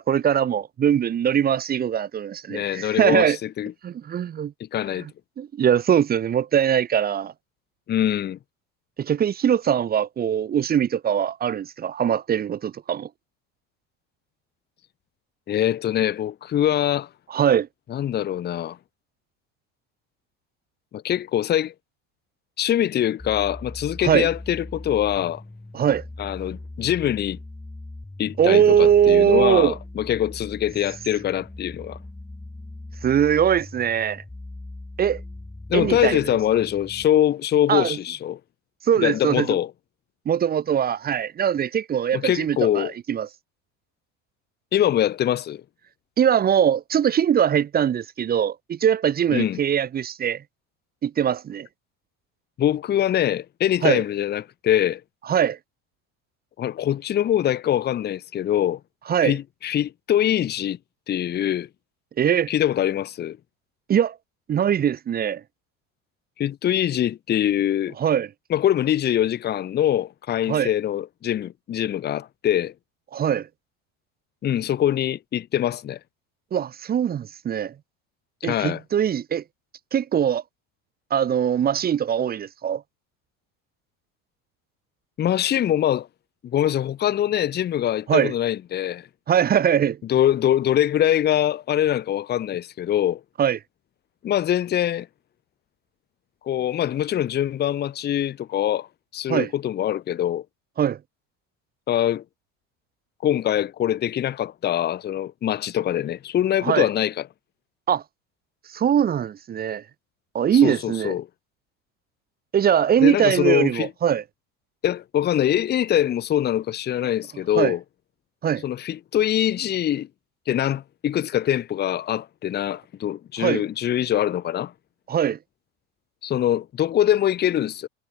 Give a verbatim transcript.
これからもブンブン乗り回していこうかなと思いましたね。ね乗り回してていかないと。いや、そうですよね。もったいないから。うん。逆にヒロさんは、こう、お趣味とかはあるんですか？ハマってることとかも。えーとね、僕は、はい。なんだろうな。まあ、結構最、趣味というか、まあ、続けてやってることは、はい。あの、ジムに行ったりとかっていうのは、まあ、結構続けてやってるかなっていうのが。すごいですね。え、でも大勢さんもあれでしょ、消、消防士でしょ？そうです、そうです。元。もともとは、はい。なので結構やっぱジムとか行きます。今もやってます？今もちょっと頻度は減ったんですけど、一応やっぱジム契約して行ってますね。僕はね、エニタイムじゃなくて、はい。あれ、こっちの方だけかわかんないですけど、はい。フィ、フィットイージーっていう、え聞いたことあります？いや、ないですね。フィットイージーっていう、はい。まあこれもにじゅうよじかんの会員はい。制のジム、ジムがあって、はい。うん、そこに行ってますね。うわ、そうなんですね。え、フィはッい。トイージー、え、結構、あの、マシーンとか多いですか？マシンもまあ、ごめんなさい、他のね、ジムが行ったはい。ことないんで、はいはい。ど、ど、どれぐらいがあれなのかわかんないですけど、はい。まあ全然、こう、まあもちろん順番待ちとかはすはい。ることもあるけど、はい。あ、今回これできなかった、その待ちとかでね、そんなことはい。はないかな。あ、そうなんですね。あ、いいそうですね。そうそえ、じゃあ、エう。で、なんかニタイそのフィ、ムよりも、いはい。や、わかんない。エエニタイムもそうなのか知らないんですけはい。ど、はい。そのフィットイージーってなん、いくつか店舗があってな、ど、はい。じゅう、じゅう以上あるのかな？はい。その、どこでも行けるんですよ。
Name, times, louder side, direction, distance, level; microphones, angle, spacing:
voice 1, 0.0-3.4 3.8-4.5 5.0-5.1 5.4-7.3 9.0-13.1 17.3-17.7 24.0-24.3 25.7-26.0 28.4-29.7 33.0-34.2 35.0-35.2 35.7-36.4 37.7-38.0 38.8-39.6 40.3-43.3 46.2-50.4 51.0-51.7 53.8-54.0 55.3-55.6 59.1-59.4 62.2-62.5 63.9-64.2 64.5-65.4 68.0-68.3 70.5-70.7 73.1-73.5 76.5-77.7 78.4-79.4 79.9-80.4 81.1-82.8 88.1-88.3 89.3-90.0 93.4-93.6 99.3-99.5 100.8-101.0 106.6-106.9 107.9-108.0 108.7-109.8 110.3-111.1 112.5-114.2 117.6-117.7 118.4-118.6 123.4-123.6 125.1-125.4, right 9 dB, 25° right, 0.5 m, -21 dB
voice 2, 2.5-3.7 4.6-5.1 7.9-8.4 15.5-17.1 17.9-18.8 20.9-21.7 22.6-25.4 26.2-27.4 28.2-32.0 35.7-38.4 39.0-39.7 42.1-42.9 44.7-45.6 49.3-49.6 52.6-55.0 56.6-58.8 59.2-60.8 61.1-61.7 62.5-63.4 66.4-67.9 68.5-72.7 74.4-76.0 78.4-78.8 85.2-86.1 86.4-89.1 90.1-93.2 94.2-95.1 96.5-98.9 99.1-100.4 101.9-102.2 103.2-107.3 110.6-111.3 113.0-113.9 114.8-117.8 118.6-120.1 120.5-124.7 126.2-127.9, left 11 dB, 25° left, 0.6 m, -23 dB
sound 1, 23.2-37.0, left 2 dB, 5° left, 1.9 m, -40 dB
hypercardioid pair, 80°, 40 cm